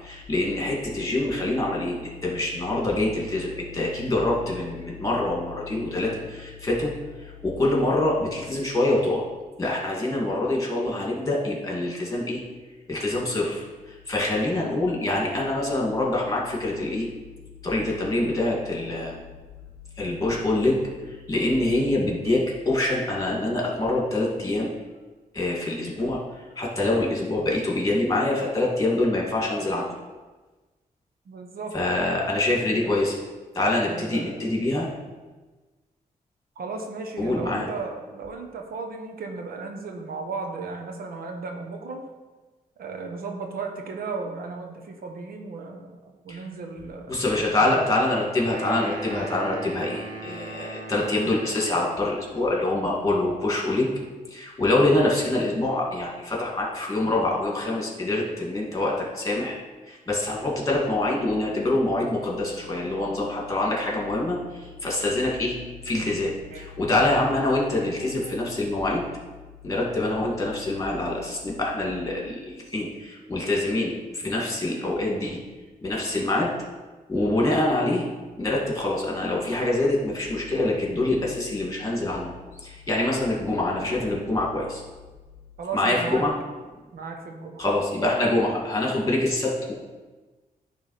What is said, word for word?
لان حته الجيم خلينا عمليين، انت مش النهارده جاي تلتزم، انت اكيد جربت من من مره ومرتين وثلاثه فاتوا، وكل مره بتلتزم شويه وتقع. لا احنا عايزين المره دي ان شاء الله هنبدا يبقى الالتزام ايه؟ التزام صفر. فخلينا نقول يعني انا مثلا مرجح معاك فكره الايه؟ طريقه التمرين بتاعه البوش بول ليج، لان هي بتديك اوبشن انا ان انا اتمرن ثلاث ايام في الاسبوع، حتى لو الاسبوع بقيته بيجاني معايا فالثلاث ايام دول ما ينفعش انزل عنهم. بالظبط. فانا شايف ان دي كويسه. تعالى نبتدي نبتدي بيها. خلاص ماشي، قول لو انت معايا. لو انت فاضي ممكن نبقى ننزل مع بعض، يعني مثلا لو هنبدأ من بكرة آه، نظبط وقت كده ويبقى انا وانت فيه فاضيين و... وننزل. بص يا باشا، تعالى تعالى نرتبها تعالى نرتبها تعالى نرتبها ايه؟ الثلاث ايام دول اساسي على مدار الاسبوع اللي هم بول وبوش وليج. ولو لقينا نفسنا الاسبوع يعني فتح معاك في يوم رابع او يوم خامس، قدرت ان انت وقتك سامح، بس هنحط ثلاث مواعيد ونعتبرهم مواعيد مقدسه شويه، اللي هو نظام حتى لو عندك حاجه مهمه فاستاذنك ايه في التزام. وتعالى يا عم انا وانت نلتزم في نفس المواعيد، نرتب انا وانت نفس الميعاد على اساس نبقى احنا الاثنين ملتزمين في نفس الاوقات دي بنفس الميعاد، وبناء عليه نرتب. خلاص انا لو في حاجه زادت مفيش مشكله، لكن دول الاساسي اللي مش هنزل عنهم. يعني مثلا الجمعه، انا شايف ان الجمعه كويس. خلاص معايا انا في معاك، جمعه؟ معاك في الجمعة. خلاص يبقى احنا جمعه هناخد بريك السبت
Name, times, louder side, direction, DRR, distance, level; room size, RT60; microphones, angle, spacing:
voice 1, 0.0-9.2 9.6-12.4 12.9-17.1 17.6-19.1 20.0-24.7 25.3-26.2 26.6-29.9 31.7-33.2 33.5-34.9 37.2-37.7 46.3-46.4 47.1-53.9 54.3-59.6 59.9-69.0 69.6-75.4 75.8-76.5 77.1-78.0 78.4-82.3 82.6-84.8 85.7-86.3 87.6-89.7, left 2 dB, 20° left, -3 dB, 2.5 m, -25 dB
voice 2, 31.3-32.9 33.9-34.5 36.6-42.0 42.8-47.4 47.7-47.9 66.5-66.7 67.8-68.4 85.6-86.3 86.9-87.6, right 4 dB, 85° right, 3 dB, 1.0 m, -36 dB
sound 1, 48.5-51.9, right 2 dB, 60° right, 1.3 m, -37 dB
10.0 x 3.5 x 5.0 m, 1.2 s
cardioid pair, 75°, 15 cm